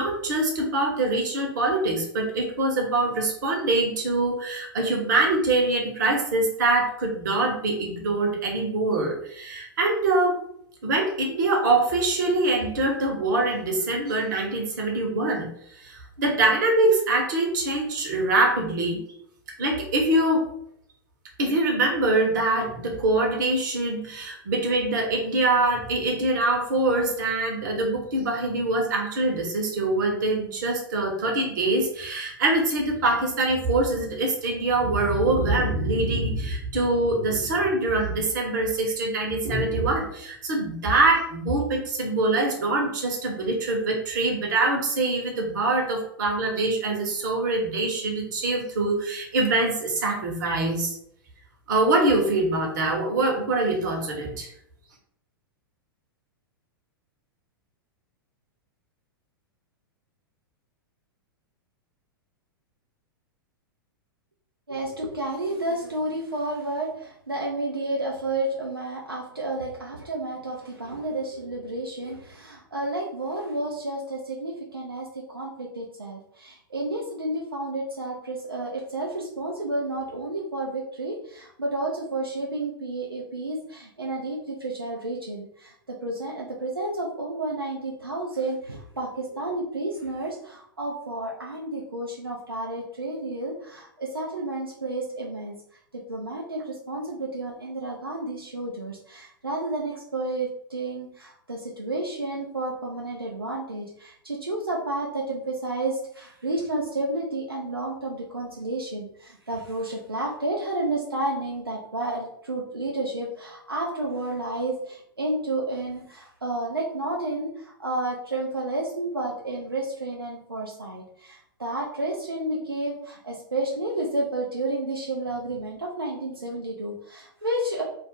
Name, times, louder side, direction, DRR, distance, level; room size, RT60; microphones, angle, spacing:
voice 1, 0.0-10.4 10.8-15.5 15.8-19.0 19.6-20.5 21.4-51.0 51.7-54.5, right 2 dB, 55° right, 1 dB, 0.9 m, -24 dB
voice 2, 64.7-95.6 95.9-127.8, right 2 dB, 85° right, -2 dB, 0.5 m, -31 dB
2.5 x 2.0 x 3.9 m, 0.68 s
figure-of-eight pair, 100°, 12 cm